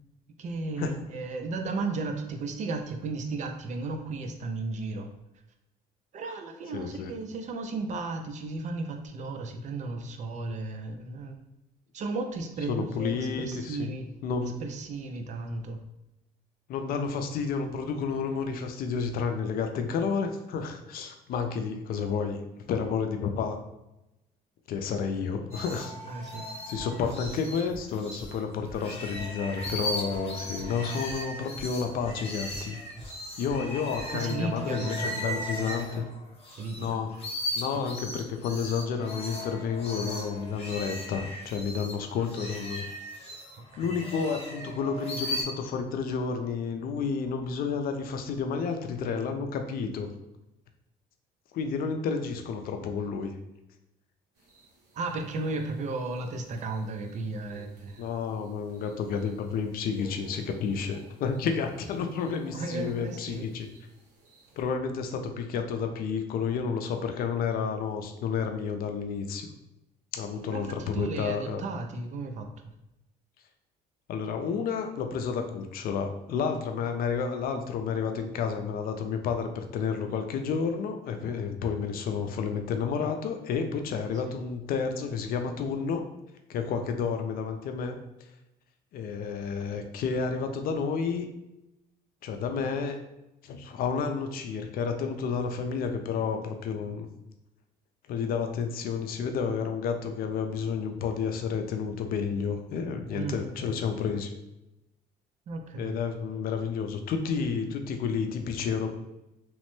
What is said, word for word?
che eh, dà da mangiare a tutti questi gatti e quindi sti gatti vengono qui e stanno in giro. Però alla fine no, Sì, sì. se, se sono simpatici, si fanno i fatti loro, si prendono il sole. eh, Sono molto Sono espre- puliti, sì. espressivi, Non, espressivi tanto. non danno fastidio, non producono rumori fastidiosi tranne le gatte in calore. Ma anche lì, cosa vuoi? Per amore di papà, che sarei io. Eh sì. Si sopporta anche questo, adesso poi lo porterò a sterilizzare, però sì, no, sono proprio la pace i gatti. Io, io ho a Ma casa si di mia madre litigano invece è bello spesso. pesante. Si litigano. No, no, anche perché quando esagerano io intervengo e loro mi danno retta, cioè mi danno ascolto e non... L'unico è appunto quello grigio che è stato fuori tre giorni, lui non bisogna dargli fastidio, ma gli altri tre l'hanno capito, quindi non interagiscono troppo con lui. Ah, perché lui è proprio la testa calda che piglia. e- No, ma è un gatto che ha dei problemi psichici, si capisce. Anche i gatti hanno problemi Eh, eh sì. psichici. Probabilmente è stato picchiato da piccolo, io non lo so perché non era, nos- non era mio dall'inizio. Ha avuto Ma un'altra infatti tu li hai proprietà. adottati, come hai fatto? Allora, una l'ho presa da cucciola, l'altra me- mi è arriva- l'altro mi è arrivato in casa e me l'ha dato mio padre per tenerlo qualche giorno e e poi me ne sono follemente innamorato e poi c'è arrivato un terzo che si chiama Tunno, che è qua che dorme davanti a me, eh, che è arrivato da noi, cioè da me, a un anno circa, era tenuto da una famiglia che però proprio non, non gli dava attenzioni, si vedeva che era un gatto che aveva bisogno un po' di essere tenuto meglio e niente, ce lo Mm, siamo presi. ok. Ed è meraviglioso. Tutti, tutti quelli tipici europei.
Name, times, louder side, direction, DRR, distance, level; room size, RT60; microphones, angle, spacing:
voice 1, 0.4-5.1 6.1-11.4 11.9-14.1 14.4-15.8 26.1-26.5 34.1-36.0 36.6-37.0 37.7-37.8 43.7-44.0 54.9-58.1 62.5-63.5 70.5-72.5 84.3-84.4 103.1-103.7 105.5-106.0, right 3 dB, 45° right, 5 dB, 0.4 m, -35 dB
voice 2, 6.7-7.1 12.7-13.9 14.2-14.6 16.7-22.4 22.7-23.6 24.7-26.0 26.2-32.8 33.4-36.1 36.8-37.2 37.6-42.8 43.8-50.1 51.5-53.3 57.5-57.7 58.0-63.7 64.6-69.5 70.1-71.6 74.1-86.0 86.5-88.0 88.9-91.3 92.2-93.0 93.4-97.1 98.1-104.3 105.8-108.9, left 6 dB, 60° left, 5 dB, 0.4 m, -31 dB
sound 1, 25.5-28.4 28.7-36.9 37.1-45.4, left 1 dB, 35° left, 0.9 m, -37 dB
sound 2, 26.7-34.3, right 1 dB, 25° right, 0.9 m, -46 dB
sound 3, 54.3-64.6, right 2 dB, 85° right, 0.9 m, -54 dB
3.0 x 2.1 x 3.0 m, 0.92 s
cardioid pair, 110°, 17 cm